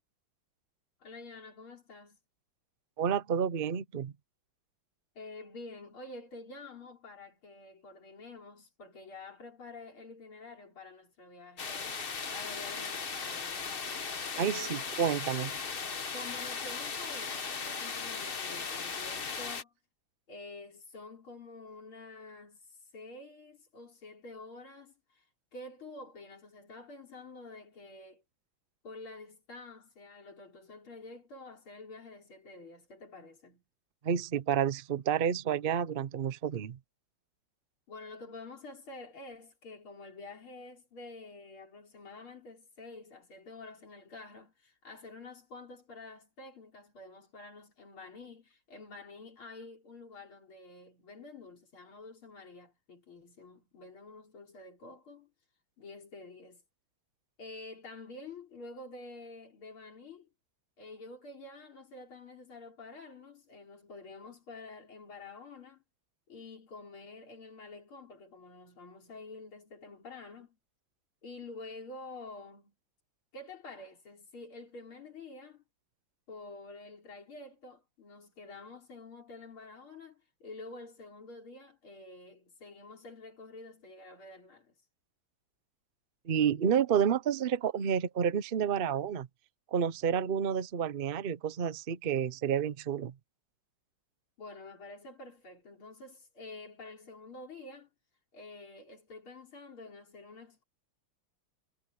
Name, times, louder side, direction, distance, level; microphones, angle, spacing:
voice 1, 1.0-2.2 5.1-13.8 14.3-15.0 16.1-19.7 20.3-28.2 28.8-33.6 37.9-55.3 55.8-56.6 57.4-60.3 60.8-65.8 66.3-70.6 71.2-72.7 73.3-75.6 76.3-84.7 94.4-97.9 98.3-100.6, left 3 dB, 90° left, 5.0 m, -48 dB
voice 2, 3.0-4.1 14.4-15.5 34.0-36.8 86.2-89.3 89.7-93.1, right 8 dB, 80° right, 0.5 m, -30 dB
sound 1, 11.6-19.6, left 5 dB, 35° left, 1.0 m, -37 dB
omnidirectional pair, 2.2 m